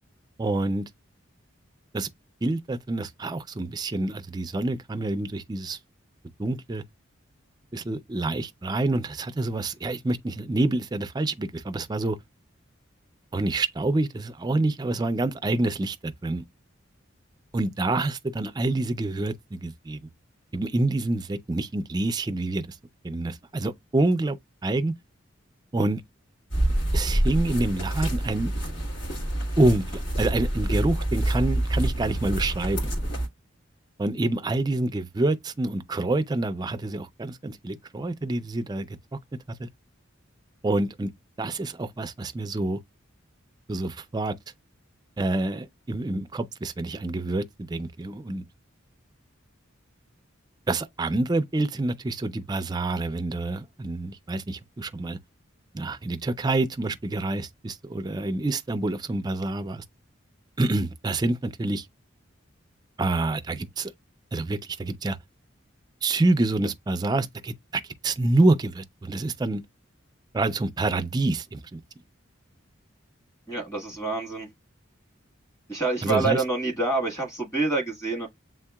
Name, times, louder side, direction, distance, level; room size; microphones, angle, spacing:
voice 1, 0.4-0.9 1.9-2.1 2.4-5.8 6.4-6.8 7.7-12.2 13.3-16.4 17.5-20.1 20.5-22.8 23.0-24.4 24.6-24.9 25.7-26.0 26.9-28.5 29.6-32.9 34.0-39.2 39.5-39.7 40.6-41.1 41.4-42.8 43.7-44.4 45.2-48.4 50.7-55.2 55.7-59.8 60.6-61.9 63.0-63.9 64.3-65.2 66.0-69.6 70.3-71.8 76.0-76.4, right 2 dB, 20° right, 0.4 m, -27 dB
sound 1, 26.5-33.3, right 1 dB, 60° left, 1.6 m, -27 dB
voice 2, 73.5-74.5 75.7-78.3, right 3 dB, 15° left, 1.5 m, -27 dB
7.6 x 2.8 x 2.2 m
head